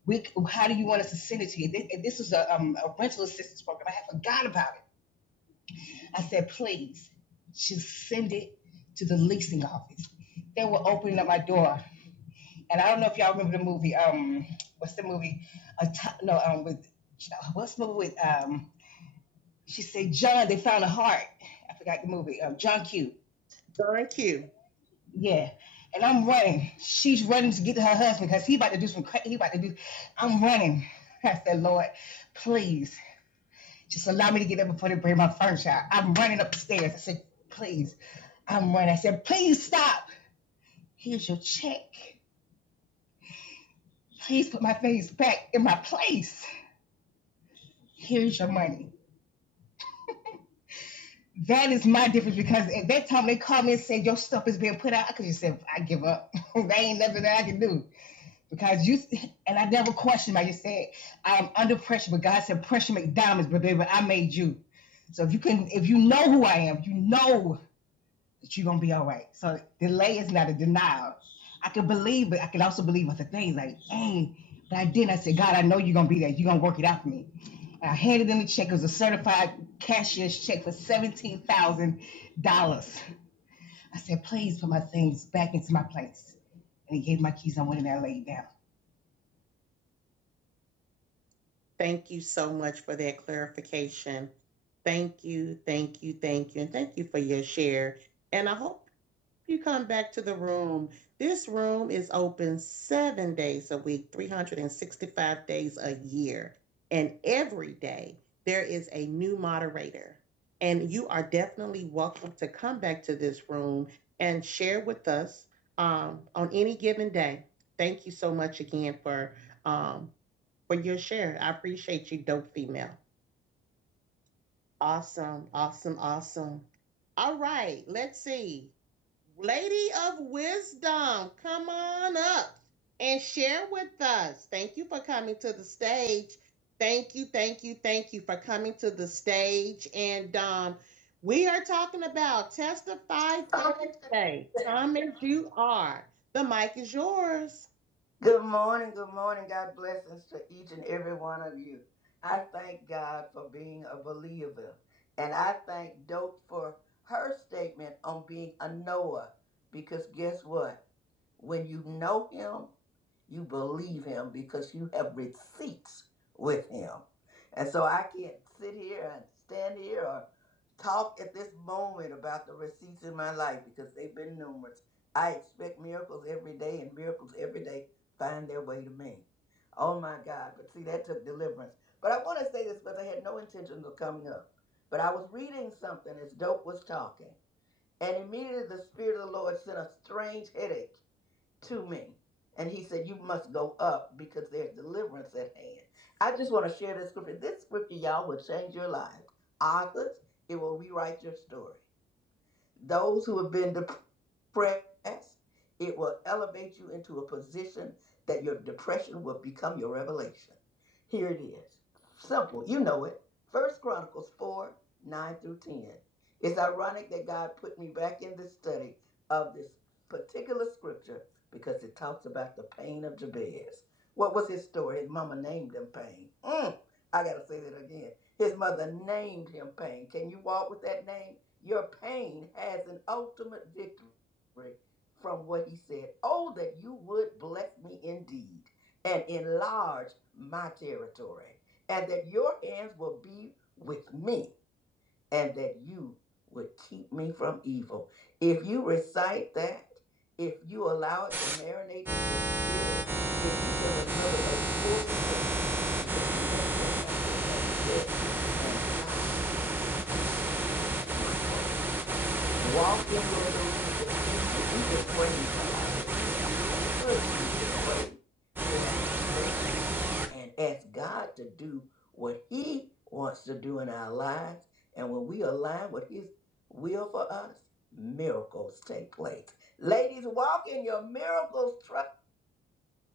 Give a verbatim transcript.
We, how do you want us to send it to you? This, this was a, um, a rental assistance program. I had forgot about it. I said, please, just send it to the leasing office. They were opening up my door. And I don't know if y'all remember the movie, um, what's the movie? Uh, t- no, um, with, what's the movie with, um, she said, John, they found a heart. I forgot the movie, um, John Q. John Q. Yeah. And I'm running. She's running to get to her husband because he about to do some cra- he about to do. I'm running. I said, Lord, please, just allow me to get up before they bring my furniture out. I'm running up the stairs. I said, please. I'm running. I said, please stop. Here's your check. Please put my things back in my place. Here's your money. That is my difference, because at that time they called me and said your stuff is being put out. I could just say I give up. There ain't nothing that I can do, because you and I never questioned. I just said I'm under pressure, but God said pressure make diamonds, but baby, I made you. So if you can, if you know who I am, you know that you're gonna be all right. So delay is not a denial. I can believe, but I can also believe other things like, dang, but I didn't. I said, God, I know you're gonna be there. You're gonna work it out for me. I handed them the check. It was a certified cashier's check for seventeen thousand dollars. I said, please put my things back into my place. And he gave my keys. I went in there and laid down. Thank you so much for that clarification. Thank you, thank you, thank you, and thank you for your share. And I hope you come back to the room. This room is open seven days a week, three hundred sixty-five days a year. And every day there is a new moderator. And you are definitely welcome to come back to this room and share with us um, on any given day. Thank you so much again for um, for your share. I appreciate you, dope female. Awesome, awesome, awesome. All right, let's see. Lady of Wisdom, come on up and share with us. Thank you for coming to the stage. Thank you, thank you, thank you for coming to the stage. And um, we are talking about Testify Thursday. Come as you are. The mic is yours. Good morning, good morning. God blessings to each and every one of you. I thank God for being a believer. And I thank Dope for her statement on being a knower. Because guess what? When you know him, you believe him because you have receipts with him. And so I can't sit here and stand here or talk at this moment about the receipts in my life because they've been numerous. I expect miracles every day, and miracles every day find their way to me. Oh my God. But see, that took deliverance. But I want to say this because I had no intention of coming up. But I was reading something as Dope was talking. And immediately the Spirit of the Lord sent a strange headache to me. And he said, you must go up because there's deliverance at hand. I just want to share this scripture. This scripture, y'all, will change your lives. Authors, it will rewrite your story. Those who have been depressed, it will elevate you into a position that your depression will become your revelation. Here it is. Simple. You know it. First Chronicles four, nine through ten. It's ironic that God put me back in the study of this particular scripture because it talks about the pain of Jabez. What was his story? His mama named him Pain. Mm, I got to say that again. His mother named him Pain. Can you walk with that name? Your pain has an ultimate victory from what he said. Oh, that you would bless me indeed and enlarge my territory, and that your hands will be with me, and that you would keep me from evil. If you recite that, if you allow it to marinate in your spirit, if you can remember those four walk in resolution, you can praise God. You can pray and ask God to do what he wants to do in our lives. And when we align with his will for us, miracles take place. Ladies, walk in your miracles. Trust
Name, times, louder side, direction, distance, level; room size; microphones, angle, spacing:
voice 1, 0.1-4.7 5.7-7.1 7.5-8.5 9.0-10.1 10.6-11.9 12.4-16.8 17.2-19.0 19.7-21.6 21.9-23.1 25.1-33.1 33.6-37.2 37.5-40.2 41.0-42.1 43.2-43.6 44.1-46.7 47.6-47.7 48.0-48.9 49.8-50.4 50.7-64.5 65.1-67.6 68.5-74.3 74.7-83.1 83.6-86.1 86.9-88.5, left 7 dB, 45° left, 0.5 m, -27 dB
voice 2, 23.8-24.5 91.8-94.3 94.8-97.9 98.3-98.7 99.5-100.9 101.2-106.5 106.9-108.1 108.5-110.1 110.6-115.4 115.8-117.4 117.8-120.1 120.7-123.0 124.8-126.6 127.2-128.7 129.4-132.5 133.0-136.3 136.8-140.7 141.2-146.0 146.3-147.5, right 7 dB, 40° right, 0.5 m, -31 dB
voice 3, 143.5-144.1 144.5-144.8 148.2-151.8 152.2-154.7 155.2-156.7 157.1-159.3 159.7-160.7 161.4-162.7 163.3-165.3 165.5-166.0 166.4-167.0 167.3-168.3 168.6-169.2 169.5-170.2 170.8-174.7 175.1-177.8 178.2-179.2 179.8-181.7 182.0-184.4 184.9-187.3 188.0-190.8 191.6-192.1 192.6-199.2 199.6-200.1 200.5-201.7 202.8-204.0 204.5-204.8 205.0-205.2 205.8-207.9 208.3-210.5 211.1-211.6 212.2-213.1 213.5-214.7 215.0-216.0 216.4-217.5 217.8-218.9 219.3-219.6 220.1-221.2 221.6-222.5 222.8-223.7 224.2-226.7 227.1-228.1 228.4-231.3 231.6-234.1 234.6-234.7 235.2-238.6 239.0-240.0 240.4-241.5 241.9-243.5 243.8-244.5 245.3-246.1 246.5-249.8 250.4-252.4 252.6-253.0 253.4-255.5 256.0-258.1 258.6-259.4 260.1-260.6 261.1-261.8 262.6-266.1 266.7-268.2 268.7-269.8 270.3-271.8 272.2-272.8 273.1-274.6 274.9-276.2 276.7-277.5 277.9-282.0, left 1 dB, 20° left, 1.4 m, -34 dB
sound 1, 251.3-251.6 252.1-268.0 268.6-270.3, right 2 dB, 10° right, 0.8 m, -31 dB
8.4 x 5.0 x 2.6 m
cardioid pair, 90°, 20 cm